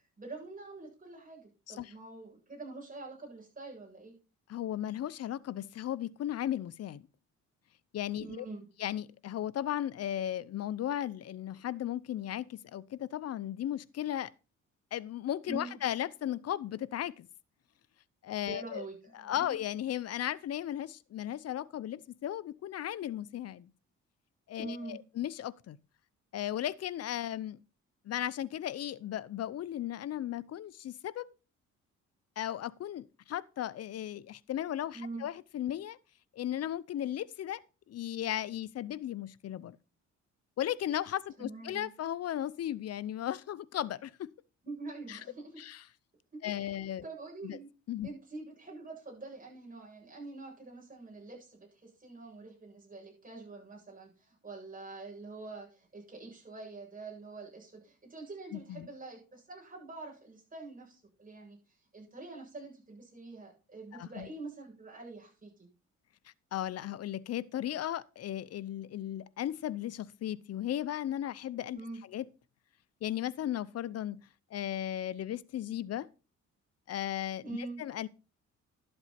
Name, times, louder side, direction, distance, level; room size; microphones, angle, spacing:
voice 1, 0.2-4.1 8.2-8.7 15.5-15.7 18.5-19.6 24.6-25.0 34.9-35.3 41.4-41.9 44.6-45.6 46.3-46.6 47.0-47.7 48.0-61.6 61.9-65.7 71.7-72.0 77.4-77.8, right 3 dB, 30° right, 7.5 m, -45 dB
voice 2, 4.5-7.0 7.9-8.5 8.8-14.3 14.9-17.3 18.2-18.9 19.1-23.7 24.5-25.8 26.3-27.6 28.0-31.3 32.4-36.0 36.3-39.8 40.6-44.3 45.1-45.2 45.6-45.8 46.4-47.0 47.4-47.6 47.9-48.1 58.5-58.9 63.9-64.3 66.5-71.8 72.1-72.2 73.0-74.2 74.5-76.1 76.9-77.4 77.8-78.1, left 11 dB, 55° left, 0.7 m, -36 dB
12.0 x 7.8 x 4.3 m
cardioid pair, 90°, 30 cm